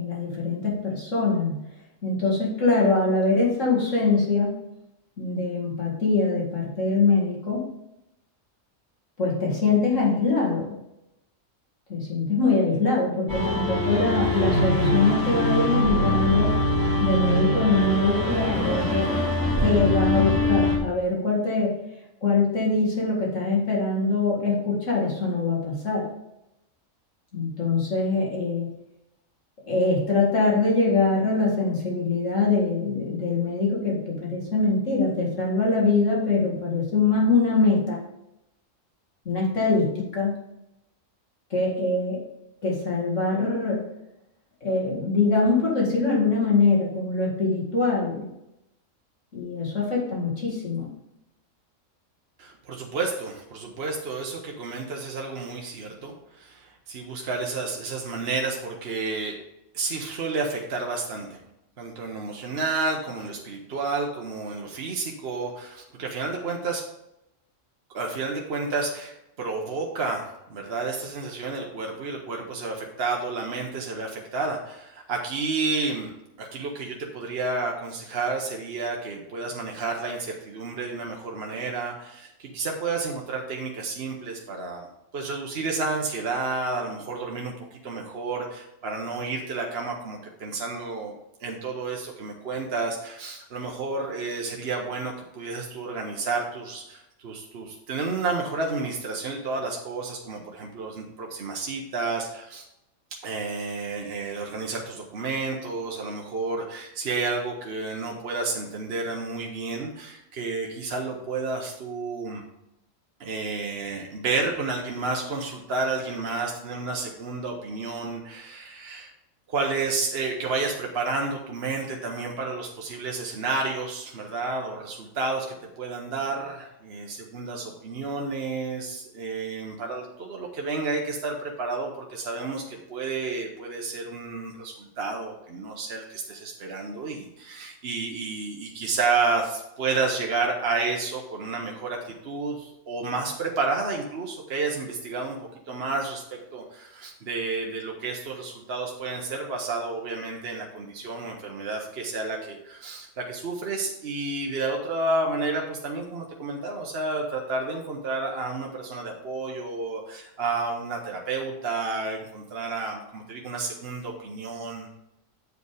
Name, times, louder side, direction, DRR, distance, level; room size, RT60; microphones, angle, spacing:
voice 1, 0.0-1.5 2.0-4.5 5.2-7.6 9.2-10.7 11.9-16.6 17.0-19.2 19.6-21.7 22.2-26.1 27.3-28.7 29.7-38.0 39.3-40.3 41.5-42.2 42.6-43.8 44.6-48.3 49.3-50.9, left 3 dB, 70° left, -4 dB, 2.3 m, -23 dB
sound 1, 13.3-20.8, left 1 dB, 15° left, 2.2 m, -23 dB
voice 2, 52.4-59.4 59.7-61.4 61.8-66.9 67.9-76.1 76.4-84.9 85.1-91.1 91.4-102.7 103.2-112.4 113.2-119.1 119.5-164.9, right 3 dB, 55° right, 1 dB, 1.1 m, -31 dB
8.0 x 4.9 x 4.9 m, 0.86 s
omnidirectional pair, 1.4 m